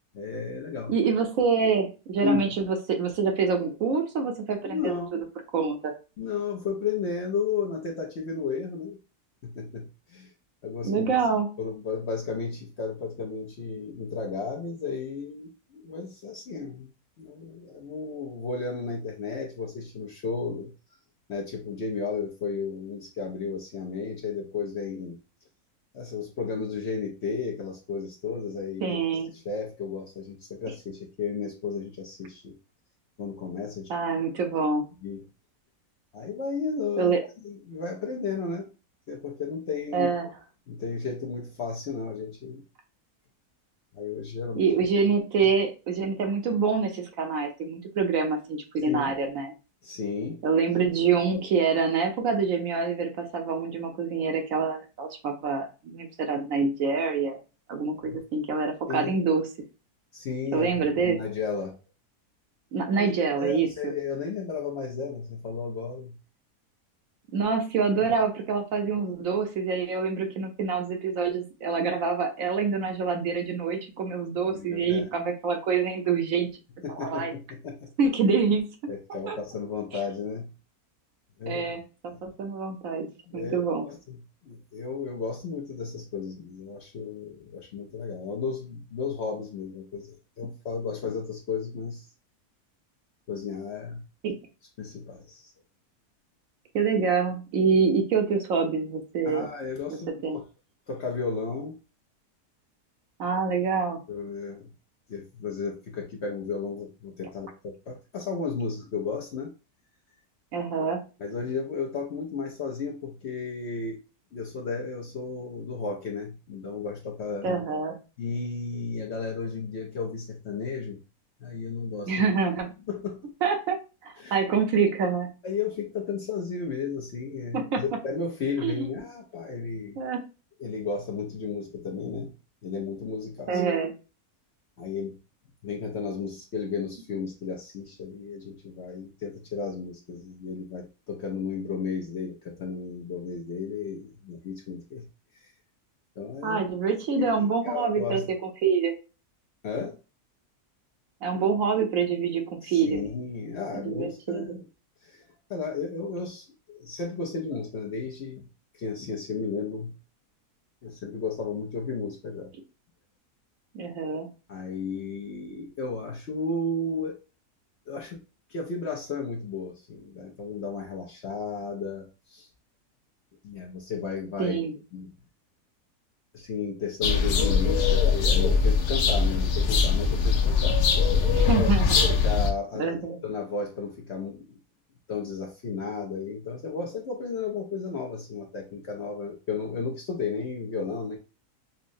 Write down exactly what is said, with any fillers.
É legal. E, e você, Hum. geralmente, você, você já fez algum curso ou você foi aprendendo Não, tudo por conta? não, foi aprendendo na tentativa e no erro, né? Algumas coisas Legal. foram ba- basicamente, ficaram praticamente intragáveis, aí, mas assim, eu vou vou olhando na internet, vou assistindo show, né? Tipo, o Jamie Oliver foi um dos que abriu assim a mente, aí depois vem assim, os programas do G N T, aquelas coisas todas, aí o Sim. MasterChef, que eu gosto, a gente sempre assiste aqui, eu e minha esposa a gente assiste quando começa, a gente Ah, muito bom. e aí vai Eu indo, le- vai aprendendo, né? É porque não tem, é, não tem jeito muito fácil, não. A gente, aí hoje e o geralmente, G N T, o G N T é muito bom nesses canais, tem muito programa assim de sim, culinária, né? sim, Eu lembro de um que era na época do Jamie Oliver, passava um de uma cozinheira que ela, ela chamava, não lembro se era Nigéria, alguma coisa assim, que ela era focada em sim, doces. Você sim, a lembra desse? Nigella. Na- Nigella, É, isso. você- eu nem lembrava mais dela, você falou agora. Nossa, eu adorava, porque ela fazia uns doces, e aí eu lembro que no final dos episódios ela gravava ela indo na geladeira de noite comer os doces, e aí ficava aquela coisa indulgente, que você falava, ai, que delícia. É, ficava passando vontade, né? É, É, só passando vontade, é, muito eu bom. gosto. Eu, eu gosto muito dessas coisas mesmo. Eu acho, eu acho muito legal. É um dos meus hobbies mesmo. Uma coisa- Eu, falo- eu gosto de fazer outras coisas, mas cozinhar é E, os principais. que legal. E, e que outros hobbies você, Ah, eu gosto você de tem? to- tocar violão. Ah, legal. Eu, eu, às vezes eu fico aqui, pego um violão, vou, vou tentar to- pa- passar algumas músicas que eu gosto, né? Aham. Mas hoje eu, eu toco muito mais sozinho porque eu sou, da, eu sou do rock, né? Então eu gosto de tocar. Aham. E a galera hoje em dia quer ouvir sertanejo, aí eu não gosto. Aí complica, né? Aí eu fico tocando sozinho mesmo, assim. É. Até meu filho vem, ah, pai, ele, ele gosta muito de música também, né? Ele é muito musical, assim. É. Aí ele vem cantando as músicas que ele vê nos filmes que ele assiste, aí a gente vai e tenta tirar as músicas. E ele vai tocando no embromês dele, cantando no embromês dele, no ritmo dele. Então é, Ah, divertido, é é um bom legal, eu hobby para ter gosto. com filho. Hã? É um bom hobby para dividir com filho. Sim, É ah, música. divertido. Cara, eu, eu, eu sempre gostei de música, né? Desde criancinha assim, eu me lembro. Eu sempre gostava muito de ouvir música já. Aham. Aí eu acho, eu acho que a vibração é muito boa, assim, né? Então dá uma relaxada, né? Você vai, vai, Sim. assim, testando os limites. Aí eu tento cantar, né? Não sei cantar, mas eu tento cantar. Ficar Aham. adaptando a voz para não ficar tão desafinada. Aí. Então eu vou sempre aprendendo alguma coisa nova, assim, uma técnica nova. Eu, não, eu nunca estudei nem violão, né?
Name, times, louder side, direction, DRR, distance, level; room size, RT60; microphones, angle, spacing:
voice 1, 0.1-0.9 2.2-2.4 4.6-5.3 6.2-9.0 9.4-10.3 10.6-11.0 11.6-16.9 17.2-20.7 21.3-25.2 25.9-28.8 29.3-32.5 33.2-33.9 35.0-35.2 36.1-37.1 37.4-38.7 39.1-40.1 40.7-42.6 43.9-44.7 45.4-45.5 48.9-49.2 49.8-50.4 58.0-58.2 58.9-59.1 60.1-61.8 62.9-63.1 63.4-66.2 74.5-75.1 76.8-77.9 78.9-80.5 81.4-82.2 83.3-84.2 84.4-92.1 93.3-94.0 94.8-95.5 99.2-100.1 100.3-100.4 100.9-101.8 104.1-104.7 105.1-109.5 111.2-114.0 114.3-117.6 118.2-121.0 121.4-122.1 122.9-123.3 124.2-124.4 125.4-130.0 130.6-132.3 132.6-133.6 134.8-135.2 135.6-145.1 145.3-145.5 146.2-146.6 147.1-148.3 149.6-150.0 152.6-154.6 155.0-155.2 155.5-156.5 156.7-158.5 158.7-160.0 160.8-162.5 164.5-167.2 167.9-168.2 168.5-172.5 173.4-174.6 174.9-175.1 176.3-180.8 182.1-184.6 185.1-191.2, left 5 dB, 60° left, 1 dB, 0.7 m, -33 dB
voice 2, 0.9-4.9 5.5-5.9 10.8-11.5 28.8-29.3 33.9-34.9 37.0-37.2 39.9-40.3 44.6-49.5 50.4-57.4 57.7-59.4 60.5-61.2 62.7-63.9 67.3-76.5 77.0-77.3 78.0-78.8 79.3-79.4 81.5-81.8 82.0-83.1 83.3-83.9 94.2-94.3 96.7-99.5 100.2-100.4 103.2-104.0 110.5-111.0 117.4-118.0 122.1-122.7 123.4-125.3 127.5-127.8 128.6-128.9 130.0-130.2 133.5-133.9 146.4-148.2 148.6-148.9 151.2-153.0 153.7-154.5 163.7-164.3 174.4-174.7 181.3-182.0 182.8-183.2, right 5 dB, 65° right, 4 dB, 1.0 m, -26 dB
sound 1, 177.0-182.5, left 5 dB, 90° left, 1.2 m, -22 dB
5.5 x 2.0 x 2.5 m, 0.32 s
omnidirectional pair, 1.6 m